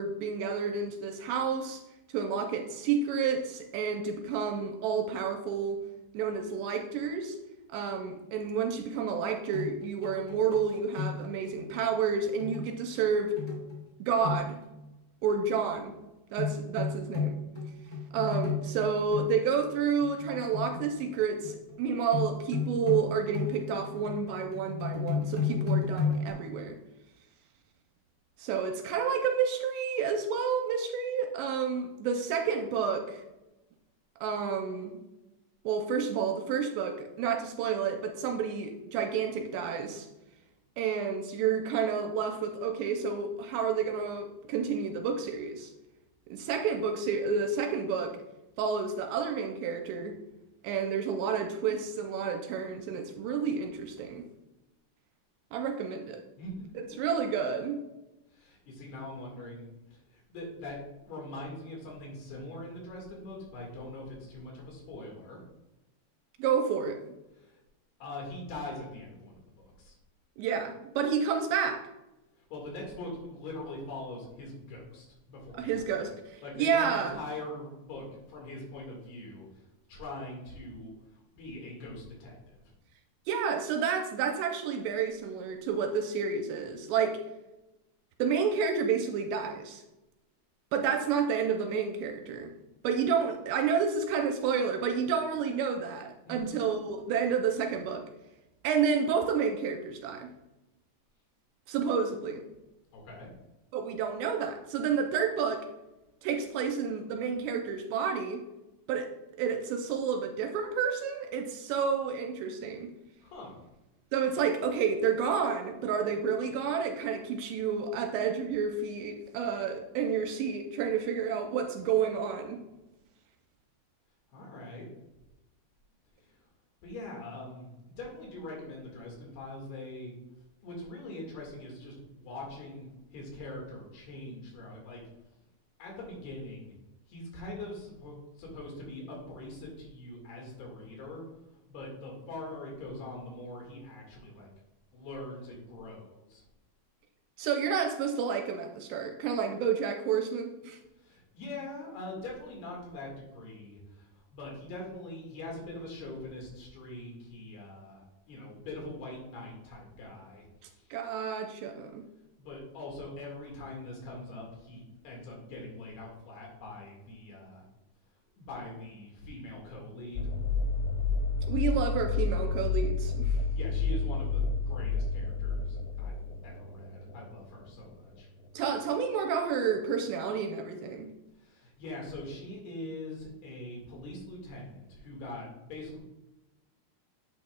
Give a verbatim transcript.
being gathered into this house to unlock its secrets and to become all-powerful, known as lictors. Um, and once you become a lictor, you are immortal, you have amazing powers, and you get to serve God, or John. That's that's his name. Um, so they go through trying to unlock the secrets. Meanwhile, people are getting picked off one by one by one, so people are dying everywhere. So it's kind of like a mystery as well, mystery. Um, the second book, um, well, first of all, the first book, not to spoil it, but somebody gigantic dies, and you're kind of left with, okay, so how are they going to continue the book series? The second book, the second book follows the other main character, and there's a lot of twists and a lot of turns, and it's really interesting. I recommend it. It's really good. You see, now I'm wondering, that that reminds me of something similar in the Dresden books, but I don't know if it's too much of a spoiler. Go for it. Uh, he dies at the end of one of the books. Yeah, but he comes back. Well, the next book literally follows his ghost. Before his ghost. Like, yeah. The entire book from his point of view, trying to be a ghost detective. Yeah, so that's that's actually very similar to what the series is. Like, the main character basically dies, but that's not the end of the main character. But you don't, I know this is kind of a spoiler, but you don't really know that until the end of the second book. And then both the main characters die. Supposedly. Okay. But we don't know that. So then the third book takes place in the main character's body, but it, it's the soul of a different person. It's so interesting. Huh. So it's like, okay, they're gone, but are they really gone? It kind of keeps you at the edge of your feet, uh, in your seat, trying to figure out what's going on. All right. But yeah, um, definitely do recommend the Dresden Files. They, what's really interesting is just watching his character change throughout it. Like, at the beginning, he's kind of suppo- supposed to be abrasive to you as the reader, but the farther it goes on, the more he actually, like, learns and grows. So you're not supposed to like him at the start, kind of like BoJack Horseman? Yeah, uh, definitely not to that degree, but he definitely, he has a bit of a chauvinist streak. He, uh, you know, bit of a white knight type guy. Gotcha. But also, every time this comes up, he ends up getting laid out flat by the, uh, by the female co-lead. We love our female co-leads. Yeah, she is one of the greatest characters I've ever read. I love her so much. Tell, tell me more about her personality and everything. Yeah, so she is a police lieutenant who got basically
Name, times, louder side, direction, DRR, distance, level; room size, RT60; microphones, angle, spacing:
voice 1, 0.0-1.8 2.1-5.8 6.1-7.4 7.7-13.4 14.0-14.6 15.2-15.9 16.3-17.4 18.1-26.8 28.4-33.2 34.2-35.0 35.7-40.1 40.8-45.7 46.3-48.2 48.6-50.2 50.6-54.3 55.5-56.2 57.0-57.8 66.4-67.0 70.4-71.8 75.6-77.2 83.3-87.2 88.2-89.8 90.7-92.5 92.8-98.1 98.6-100.3 101.7-102.4 103.7-105.7 106.2-108.4 108.9-109.1 109.4-112.9 114.1-122.6 147.4-150.8 160.9-162.1 171.5-173.4 178.5-181.1, right 6 dB, 85° right, 4 dB, 2.7 m, -30 dB
sound 1, 9.5-11.5 11.7-11.8 12.4-12.7 13.4-13.9 14.2-14.6 16.4-19.4 20.0-20.8 21.2-21.7 22.1-26.3, left 5 dB, 20° left, 1.0 m, -33 dB
voice 2, 58.3-60.8 61.1-65.4 67.3-67.6 68.0-70.0 72.4-76.1 76.4-80.9 81.3-82.6 96.3-96.8 102.9-103.3 113.2-113.6 124.3-124.9 126.2-126.3 126.8-130.2 130.6-135.0 135.8-136.8 137.1-141.2 141.7-144.5 144.9-146.4 151.0-160.5 160.7-160.9 162.4-167.6 168.4-170.3 173.4-176.1 176.4-178.3 181.4-186.0, left 2 dB, 65° left, -1 dB, 3.8 m, -43 dB
sound 2, 170.2-177.4, left 4 dB, 85° left, 2.9 m, -30 dB
9.6 x 8.3 x 2.3 m, 0.97 s
omnidirectional pair, 5.2 m